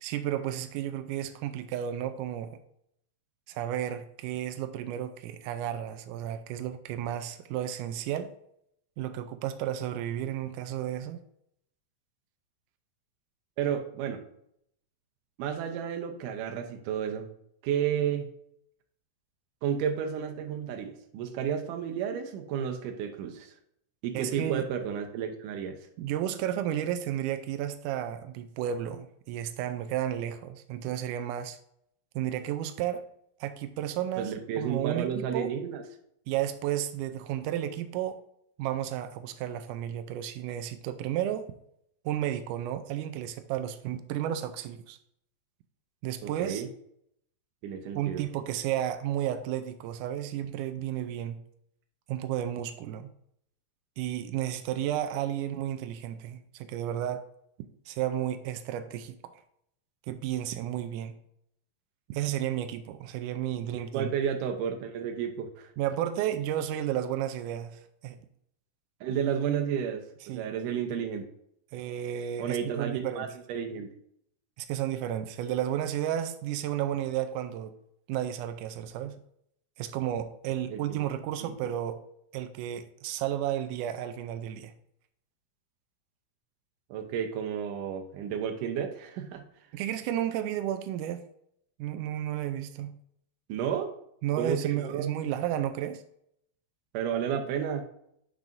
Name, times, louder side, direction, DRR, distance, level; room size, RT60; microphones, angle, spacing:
voice 1, 0.0-2.5 3.5-8.3 9.0-11.2 24.1-24.7 26.0-31.6 32.2-33.0 33.4-35.5 36.3-38.2 38.6-41.5 42.1-45.0 46.0-46.6 48.0-51.4 52.1-53.1 54.0-57.2 57.9-59.3 60.1-61.1 62.1-64.1 65.8-68.2 70.3-70.5 71.7-73.3 74.6-77.7 78.1-79.1 79.8-82.0 82.3-84.7 89.7-91.3 91.8-92.9 94.2-96.0, right 11 dB, 90° right, 8 dB, 1.8 m, -32 dB
voice 2, 13.6-14.2 15.4-17.3 17.6-18.3 19.6-23.5 24.0-25.8 34.2-35.8 46.2-46.7 47.6-48.2 63.8-65.7 69.0-71.3 72.4-73.9 80.7-81.1 81.4-81.5 86.9-89.4 93.5-93.9 94.4-95.1 96.9-97.8, right 8 dB, 75° right, 5 dB, 2.2 m, -32 dB
10.5 x 4.8 x 2.6 m, 0.73 s
omnidirectional pair, 4.2 m